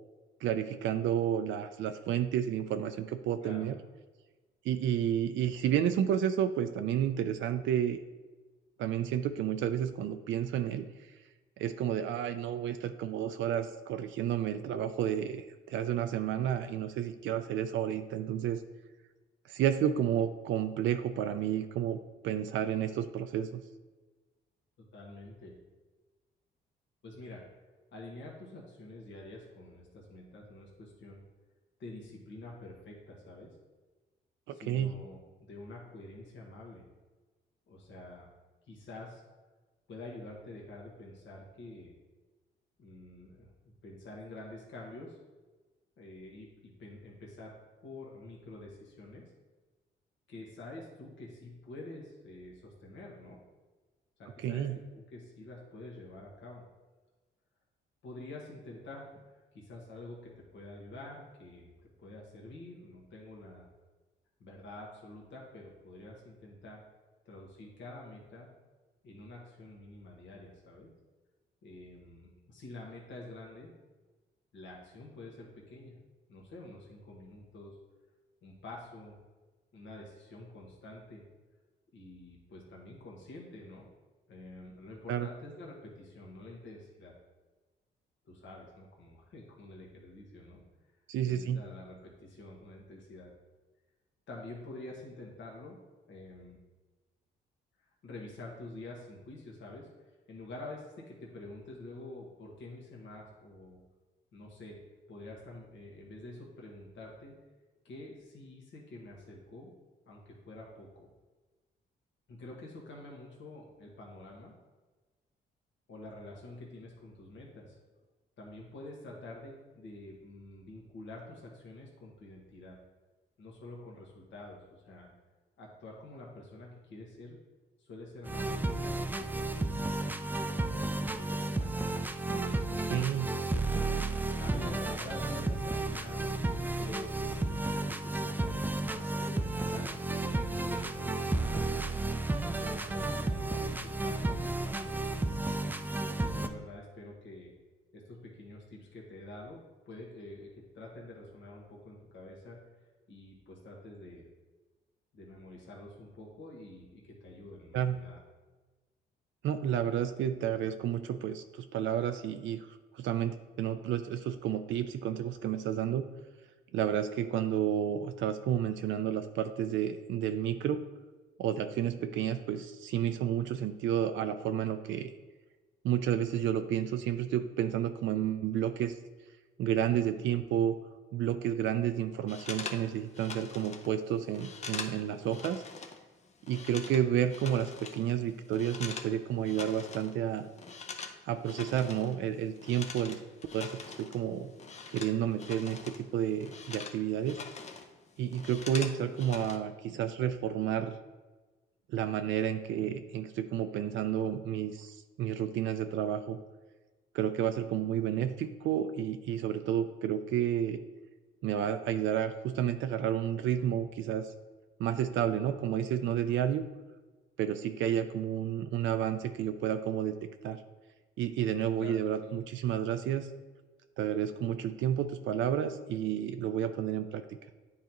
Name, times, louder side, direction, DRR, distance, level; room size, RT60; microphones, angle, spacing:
voice 1, 0.4-3.7 4.6-8.0 8.8-10.9 11.6-18.6 19.5-22.0 22.2-23.6 34.5-34.9 54.4-54.8 85.1-85.3 91.1-91.6 132.9-133.3 157.7-158.0 159.4-162.7 162.9-166.0 166.7-170.8 171.4-175.1 175.8-179.0 179.6-180.8 181.1-185.6 186.5-190.5 191.3-193.2 193.5-194.5 194.9-197.4 198.2-200.9 201.9-206.4 207.1-210.8 211.4-214.3 214.8-216.6 217.4-220.2 220.4-220.6 221.2-223.3 224.0-227.2, right 10 dB, 75° right, 9 dB, 0.4 m, -31 dB
voice 2, 24.9-25.5 27.0-27.4 27.9-31.2 31.8-33.5 34.5-36.8 37.7-38.3 38.6-39.2 39.9-41.9 42.8-45.2 46.0-47.5 47.8-49.2 50.3-53.4 54.2-54.7 54.9-56.6 58.0-61.7 62.0-63.7 64.4-66.8 67.2-68.5 69.0-70.9 71.6-73.7 74.5-76.0 76.3-77.8 78.4-79.2 79.7-81.2 81.9-83.9 84.3-87.1 88.2-90.6 91.2-93.3 94.3-95.8 96.1-96.6 97.8-103.8 104.3-104.8 105.1-107.3 107.8-109.7 110.1-111.1 112.3-114.5 115.9-117.8 118.4-122.8 123.4-125.1 125.6-127.4 127.8-129.9 130.4-132.0 132.5-133.1 133.5-134.1 134.4-136.3 136.8-140.0 140.5-141.9 142.6-145.5 146.1-147.5 147.9-152.6 153.1-154.2 155.1-158.2 221.8-222.0 222.2-222.4, left 2 dB, 70° left, -2 dB, 1.4 m, -48 dB
sound 1, 128.3-146.5, right 2 dB, 10° right, 0.4 m, -32 dB
sound 2, 182.3-186.0 186.3-189.1 189.4-190.2 190.4-196.0 196.3-197.9 198.2-199.6, left 5 dB, 35° left, 0.6 m, -43 dB
9.4 x 4.0 x 3.0 m, 1.2 s
cardioid pair, 90°, 20 cm